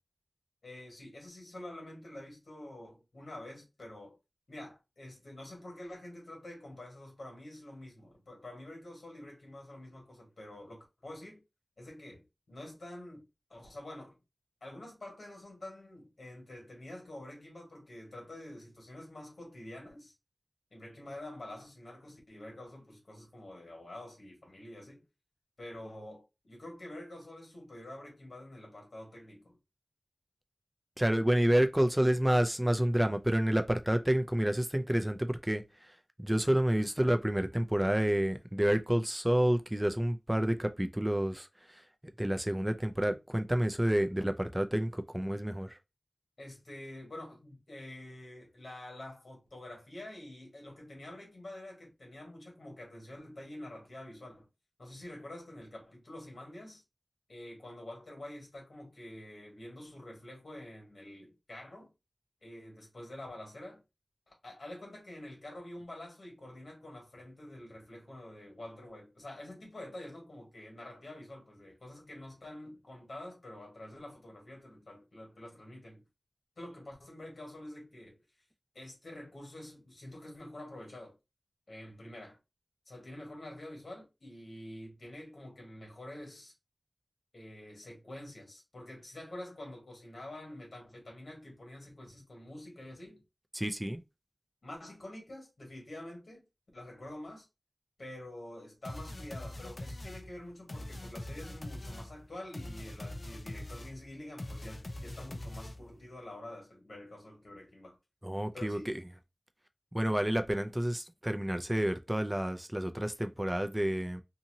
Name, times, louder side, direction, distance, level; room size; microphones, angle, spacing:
voice 1, 0.6-4.2 4.5-11.4 11.8-13.2 13.5-14.2 14.6-20.1 20.7-25.0 25.6-29.6 46.4-54.5 54.8-56.8 57.3-61.9 62.4-63.8 64.3-76.0 76.6-78.2 78.7-81.2 81.7-82.4 82.9-86.5 87.3-93.2 94.6-96.4 96.7-97.5 98.0-108.0 108.5-108.9, left 1 dB, 80° left, 1.5 m, -47 dB
voice 2, 31.0-41.8 42.2-45.8 93.5-94.0 108.2-108.9 109.9-114.2, right 1 dB, 10° right, 0.4 m, -29 dB
sound 1, 98.8-106.0, left 1 dB, 55° left, 0.4 m, -43 dB
2.8 x 2.6 x 2.6 m
wide cardioid pair, 60°, 0 cm